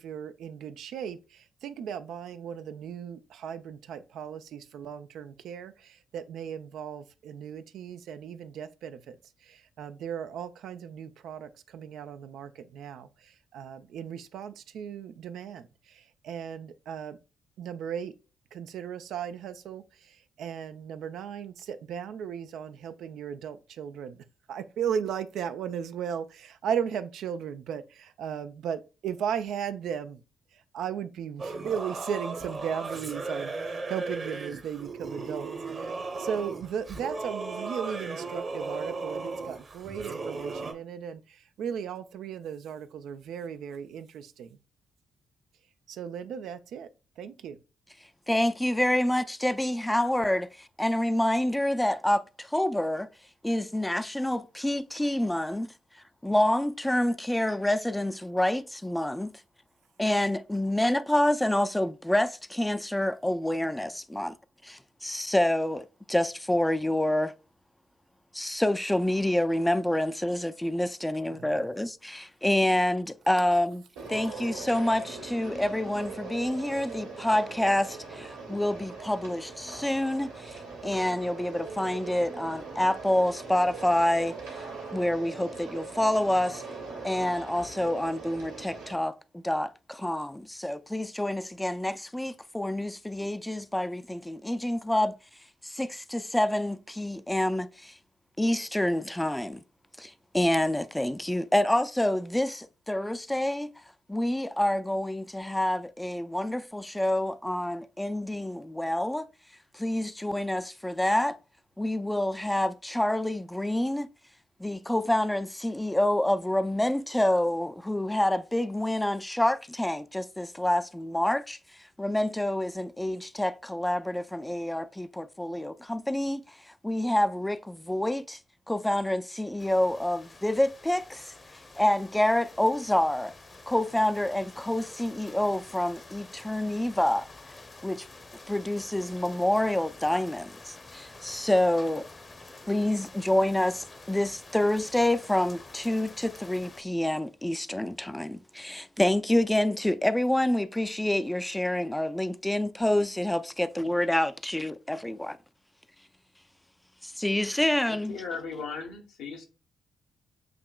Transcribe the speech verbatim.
you're in good shape, think about buying one of the new hybrid type policies for long-term care that may involve annuities and even death benefits. Uh, there are all kinds of new products coming out on the market now uh, in response to demand. And uh, number eight, consider a side hustle. And number nine, set boundaries on helping your adult children. I really like that one as well. I don't have children, but uh, but if I had them, I would be really setting some boundaries on helping them as they become adults. So the, that's a really instructive article, and it's got great information in it. And really, all three of those articles are very, very interesting. So Linda, that's it. Thank you. Thank you very much, Debbie Howard. And a reminder that October is National P T Month, Long-Term Care Residents' Rights Month, and Menopause and also Breast Cancer Awareness Month. So just for your social media remembrances, if you missed any of those. And um, thank you so much to everyone for being here. The podcast will be published soon, and you'll be able to find it on Apple, Spotify, where we hope that you'll follow us, and also on boomer tech talk dot com. So please join us again next week for News for the Ages by Rethinking Aging Club, six to seven p.m. Eastern Time. And thank you. And also this Thursday, we are going to have a wonderful show on ending well. Please join us for that. We will have Charlie Green, the co-founder and C E O of Remento, who had a big win on Shark Tank just this last March. Remento is an age tech collaborative from A A R P Portfolio Company. We have Rick Voigt, co-founder and C E O of VividPix, and Garrett Ozar, co-founder and co-C E O from Eterniva, which produces memorial diamonds. So please join us this Thursday from two to three p.m. Eastern Time. Thank you again to everyone. We appreciate your sharing our LinkedIn posts. It helps get the word out to everyone. See you soon. Take care, everyone. See you soon.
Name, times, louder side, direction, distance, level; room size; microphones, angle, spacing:
voice 1, 0.0-17.2 17.6-18.1 18.5-30.2 30.5-44.6 45.9-46.9 47.2-47.6 71.3-71.7, right 8 dB, 65° right, 0.4 m, -36 dB
Singing / Musical instrument, 31.4-40.7, right 3 dB, 45° right, 1.0 m, -36 dB
voice 2, 48.3-53.1 53.4-55.7 56.2-59.3 60.0-64.3 64.6-67.3 68.3-73.8 74.1-86.6 87.0-95.1 95.6-98.0 98.4-99.6 100.0-103.7 104.1-109.3 109.7-111.4 111.8-114.1 114.6-121.6 122.0-128.4 128.7-131.3 131.8-133.3 133.7-137.3 137.8-138.1 138.5-142.1 142.6-155.4 157.0-158.2, left 1 dB, 10° left, 0.4 m, -27 dB
sound 1, 74.0-89.0, right 4 dB, 85° right, 1.7 m, -41 dB
sound 2, 129.6-146.8, left 2 dB, 35° left, 0.9 m, -49 dB
voice 3, 157.9-159.5, left 5 dB, 70° left, 1.0 m, -37 dB
7.7 x 2.9 x 2.3 m
hypercardioid pair, 40°, 0 cm